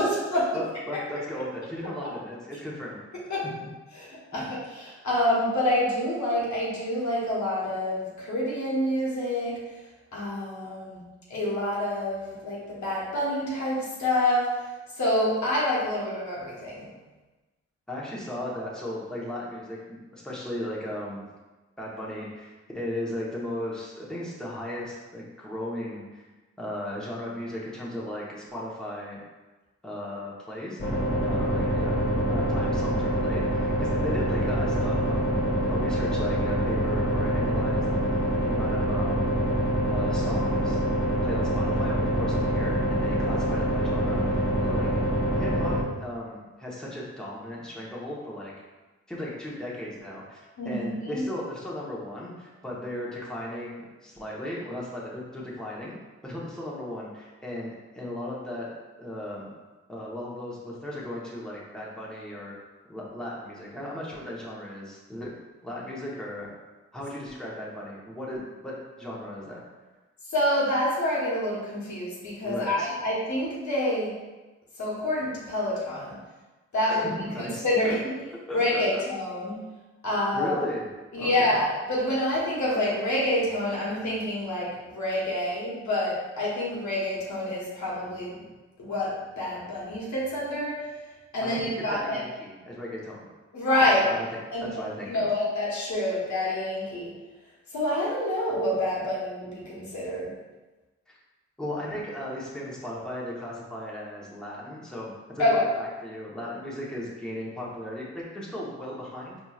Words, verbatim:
Let's, let's go with that. She's from London. It's, it's confirmed. um, but I do like I do like a lot of Caribbean music, um, a lot of like the Bad Bunny type stuff. So I like a little bit of everything. I actually saw that. So like Latin music, especially like um Bad Bunny, it is like the most. I think it's the highest like growing uh genre of music in terms of like Spotify uh plays. Uh, like the amount of times songs are played. Because they did like uh, some uh, research like uh, they were, were analyzed the amount of um, uh, songs played on Spotify over the course of the year, and they classified it by genre. And like hip hop um, has such a dominant stranglehold for like seems like two decades now, and they Mm-hmm. still they're still number one, but they're declining slightly. Well, not slightly, they're, they're declining, but they're still number one. And and a lot of that, um, uh, a lot of those listeners are going to like Bad Bunny or La- Latin music. I- I'm not sure what that genre is. Is it Latin music or how would you describe Bad Bunny? What is what genre is that? So that's where I get a little confused because Right. I, I think they, so according to Peloton, that would be Nice. considered reggaeton. Um, Really? Okay. yeah, but when I think of like reggaeton, I'm thinking like reggae, but I think reggaeton is probably what Bad Bunny fits under. And I then think you've of got Daddy Yankee as reggaeton. That's right. what I think. And That's what I you think know of. what? That's true, Daddy Yankee. So I don't know what Bad Bunny would be considered. Well, I think uh, at least maybe Spotify, they classify it as Latin. So that's a fun Okay. fact for you. Latin music is gaining popularity. Like they're still well behind.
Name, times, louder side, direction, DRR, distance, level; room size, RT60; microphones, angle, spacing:
voice 1, 0.0-0.6 2.0-2.1 3.3-3.5 3.9-9.5 10.1-11.0 11.3-14.5 15.0-16.9 50.6-51.2 70.3-74.1 74.8-76.2 76.7-78.0 78.5-79.6 80.0-80.6 81.1-88.4 88.8-90.8 91.3-92.2 93.5-94.0 94.5-94.7 95.1-97.1 97.7-100.3 105.4-105.6, left 1 dB, 70° left, -6 dB, 1.3 m, -27 dB
voice 2, 0.5-3.0 17.9-21.3 21.8-26.2 26.6-29.2 29.8-38.1 38.4-39.4 39.8-40.8 41.2-45.0 45.4-48.5 49.1-58.7 59.0-59.5 59.9-62.5 62.9-65.3 65.6-66.5 66.9-69.6 72.4-72.9 76.9-77.9 78.5-79.0 80.3-80.9 81.2-81.6 91.4-93.2 94.1-94.3 94.7-95.3 101.1-101.2 101.6-109.4, left 1 dB, ahead, -5 dB, 1.0 m, -36 dB
sound 1, 30.8-45.8, equal, 35° left, 1.4 m, -25 dB
4.4 x 2.9 x 2.4 m, 1.2 s
cardioid pair, 45°, 30 cm